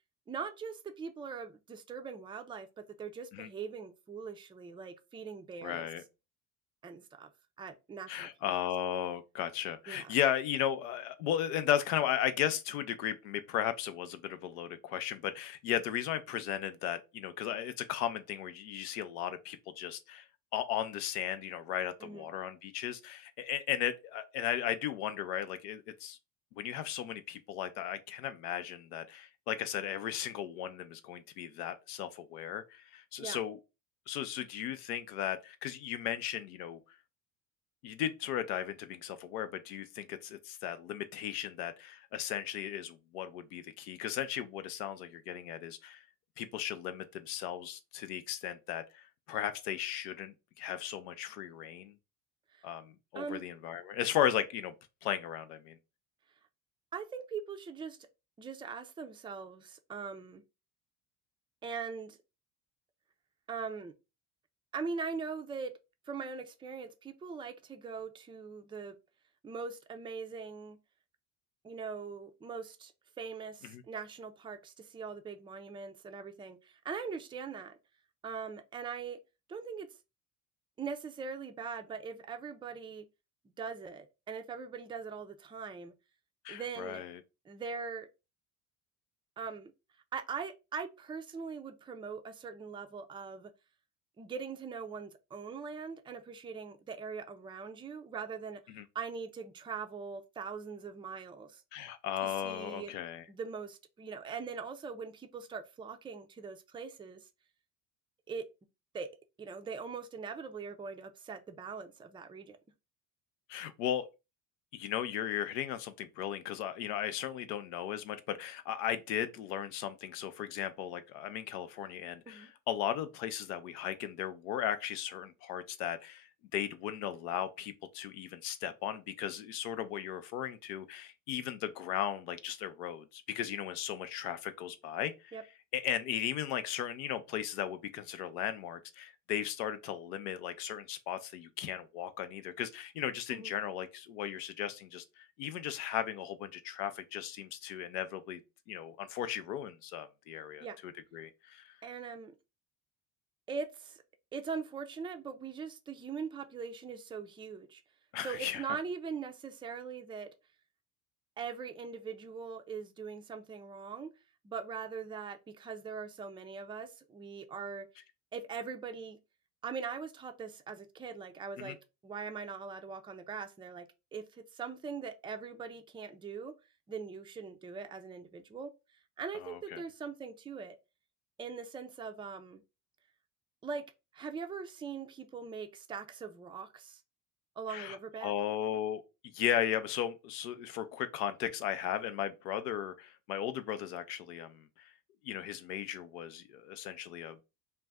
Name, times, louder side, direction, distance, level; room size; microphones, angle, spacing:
voice 1, 0.3-5.9 6.8-7.3 7.6-8.6 9.9-10.1 22.0-22.3 33.2-33.4 52.5-52.8 53.1-53.4 56.9-58.0 58.4-60.4 61.6-62.2 63.5-63.9 64.7-65.7 66.1-69.0 69.4-70.8 71.6-72.9 73.2-77.8 78.2-79.2 79.5-80.0 80.8-83.1 83.6-85.9 86.5-87.0 87.5-88.1 89.4-89.7 90.1-93.5 94.2-98.6 98.9-101.6 102.2-102.9 103.3-107.3 108.3-108.5 108.9-109.1 109.4-112.6 122.3-122.5 135.3-135.4 143.3-143.5 150.6-150.8 151.8-152.3 153.5-154.0 154.3-157.8 158.2-160.3 161.4-164.1 164.4-167.9 168.3-169.2 169.6-171.8 172.0-173.9 174.1-176.5 176.9-178.7 179.2-180.8 181.4-182.6 183.6-183.9 184.1-187.0 187.6-188.3, right 5 dB, 10° right, 0.3 m, -41 dB
voice 2, 5.6-6.0 8.1-20.3 20.5-26.2 26.6-33.6 34.1-36.8 37.8-46.0 46.4-51.9 52.6-54.7 55.0-55.8 73.6-73.8 86.4-87.2 98.7-98.8 101.7-103.3 113.5-114.1 114.7-126.3 126.5-135.3 135.7-148.4 148.7-151.8 158.1-158.6 171.6-171.8 179.4-179.8 187.7-189.0 189.3-194.9 195.2-197.4, left 10 dB, 90° left, 0.5 m, -36 dB
2.5 x 2.2 x 3.3 m
supercardioid pair, 75°, 45 cm